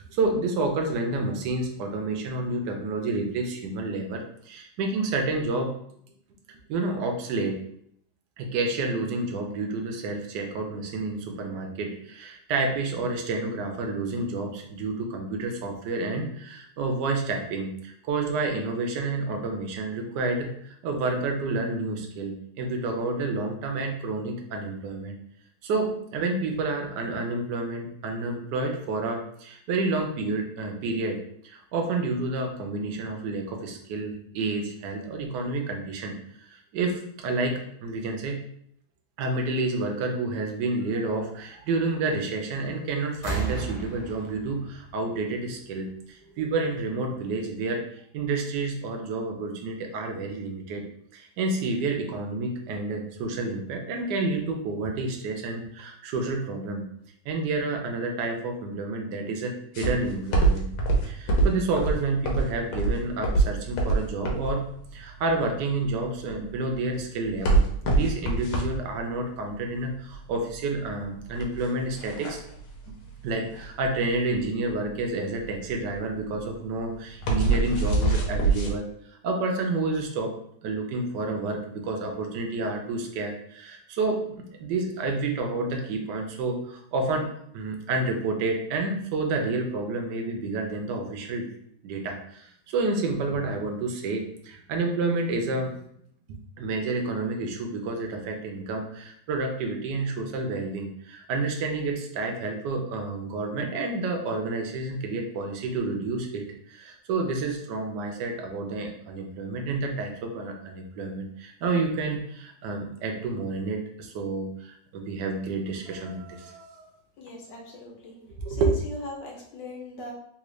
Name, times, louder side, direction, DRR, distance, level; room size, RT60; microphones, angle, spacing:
voice 1, 0.0-5.7 6.5-7.6 8.4-25.2 25.6-38.4 39.2-47.8 48.1-50.8 51.1-56.9 57.2-60.7 61.1-64.6 64.9-72.4 73.2-78.9 79.2-80.4 80.6-87.3 87.5-91.5 91.8-95.7 96.6-116.9 118.4-118.7, right 3 dB, 75° right, 3 dB, 1.0 m, -29 dB
sound 1, 42.5-42.8 43.1-45.9 47.0-47.1, right 4 dB, 35° left, 0.8 m, -34 dB
sound 2, 59.7-78.7, right 3 dB, 90° left, 1.6 m, -25 dB
voice 2, 117.2-118.2 118.5-120.1, left 1 dB, 65° left, -1 dB, 1.2 m, -39 dB
3.6 x 2.5 x 3.1 m, 0.68 s
omnidirectional pair, 2.3 m